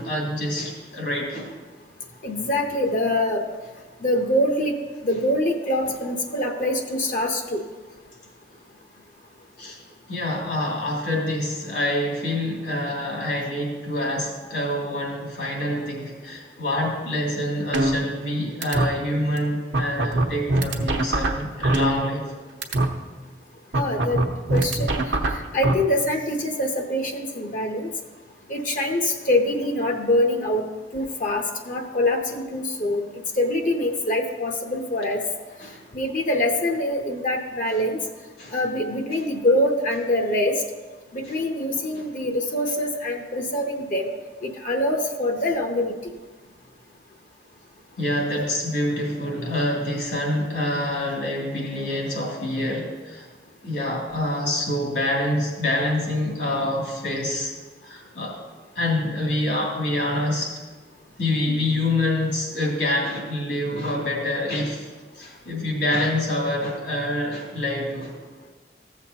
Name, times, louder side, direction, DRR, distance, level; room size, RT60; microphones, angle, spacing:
voice 1, 0.0-1.5 9.6-9.8 10.1-22.2 35.6-35.8 38.4-38.6 41.2-41.3 48.0-53.3 53.6-57.5 57.8-58.4 58.7-60.6 61.2-64.9 65.1-68.2, left 1 dB, 70° left, -3 dB, 2.6 m, -26 dB
voice 2, 2.2-3.4 4.0-4.8 5.0-7.6 23.8-24.2 24.5-25.0 25.5-27.9 28.5-30.6 30.9-33.0 33.4-35.2 35.9-38.0 38.5-40.6 41.1-44.1 44.4-45.9, left 1 dB, 45° left, 4 dB, 0.7 m, -24 dB
sound 1, 17.7-18.3 18.6-18.9 19.4-19.5 19.7-22.3 22.6-22.9 23.7-25.7, right 2 dB, 90° right, 0.9 m, -22 dB
14.5 x 7.1 x 2.8 m, 1.3 s
head